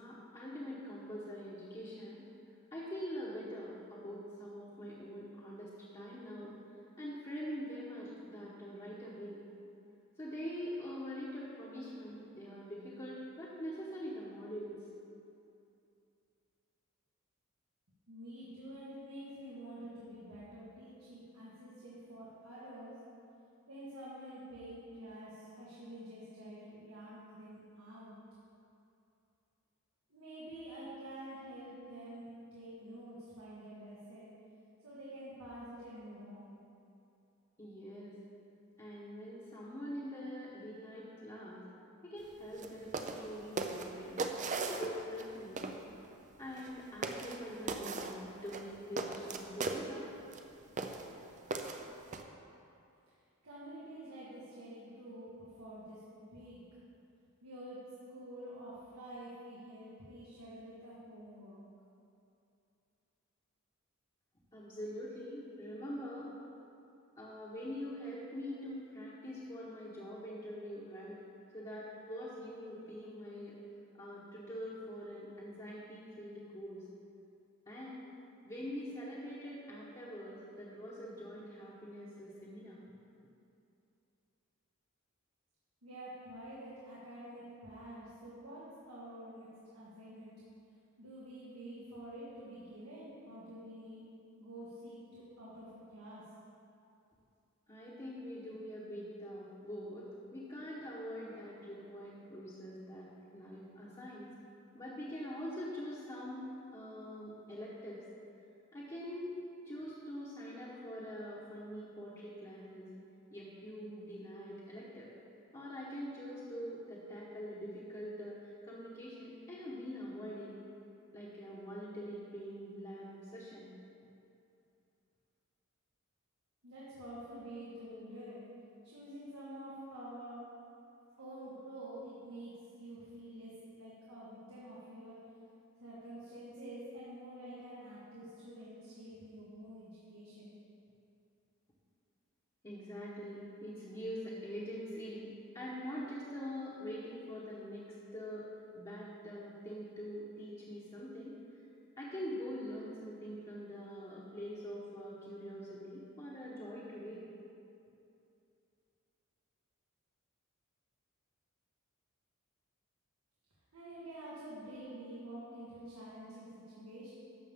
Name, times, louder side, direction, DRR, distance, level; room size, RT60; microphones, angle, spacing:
voice 1, 0.0-2.3 2.7-6.6 7.0-9.4 10.2-14.8 37.6-38.2 38.8-41.6 42.0-44.2 44.7-45.6 46.4-50.1 64.5-66.3 67.2-71.2 71.5-73.6 73.9-76.9 77.7-78.1 78.4-82.8 97.7-104.3 104.7-108.0 108.7-109.4 109.6-112.9 113.3-115.1 115.5-120.5 121.1-123.7 142.6-147.9 148.1-148.5 148.7-151.4 152.0-157.2, equal, 20° left, -7 dB, 1.2 m, -44 dB
voice 2, 18.1-23.0 23.7-28.2 30.1-34.3 34.8-36.6 53.4-56.0 56.3-56.6 57.4-57.8 58.1-61.6 85.8-89.5 89.7-90.3 91.0-94.0 94.3-96.2 126.6-128.4 128.8-130.5 131.2-135.2 135.8-140.6 163.7-167.1, right 1 dB, 80° right, -9 dB, 1.8 m, -48 dB
sound 1, 42.5-42.7 42.9-43.2 43.6-45.3 45.6-45.8 46.6-46.7 47.0-47.4 47.7-48.1 48.5-49.8 50.3-50.4 50.8-51.1 51.5-52.2, right 3 dB, 35° right, 0.5 m, -37 dB
12.0 x 6.9 x 3.7 m, 2.6 s
head